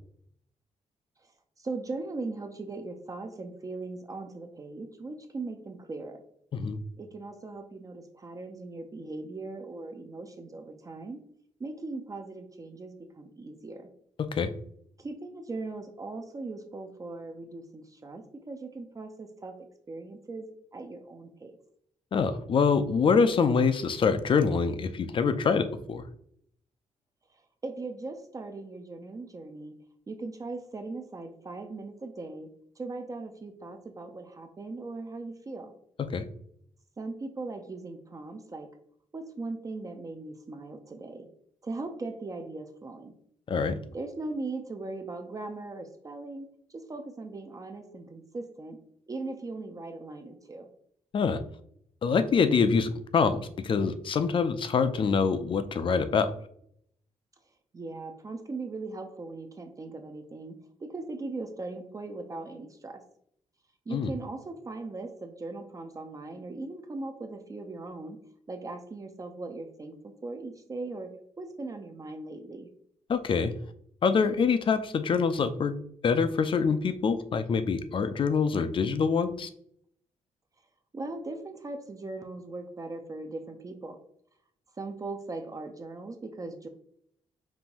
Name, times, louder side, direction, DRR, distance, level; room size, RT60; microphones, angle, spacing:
voice 1, 1.6-6.2 7.0-11.2 11.6-13.9 15.0-19.5 19.9-20.5 20.7-21.6 27.6-29.8 30.1-32.5 32.8-35.7 37.0-38.7 39.1-41.3 41.6-43.1 43.9-48.8 49.1-50.7 57.7-60.5 60.8-63.0 63.9-68.2 68.5-71.1 71.4-72.7 80.9-84.0 84.8-86.7, right 3 dB, 25° right, 5 dB, 0.5 m, -39 dB
voice 2, 22.1-26.0 36.1-36.2 43.5-43.8 51.1-51.4 52.0-56.3 63.9-64.1 73.1-73.5 74.0-75.7 76.0-79.5, left 5 dB, 45° left, 11 dB, 0.4 m, -25 dB
5.4 x 2.6 x 2.9 m, 0.68 s
wide cardioid pair, 130°, 13 cm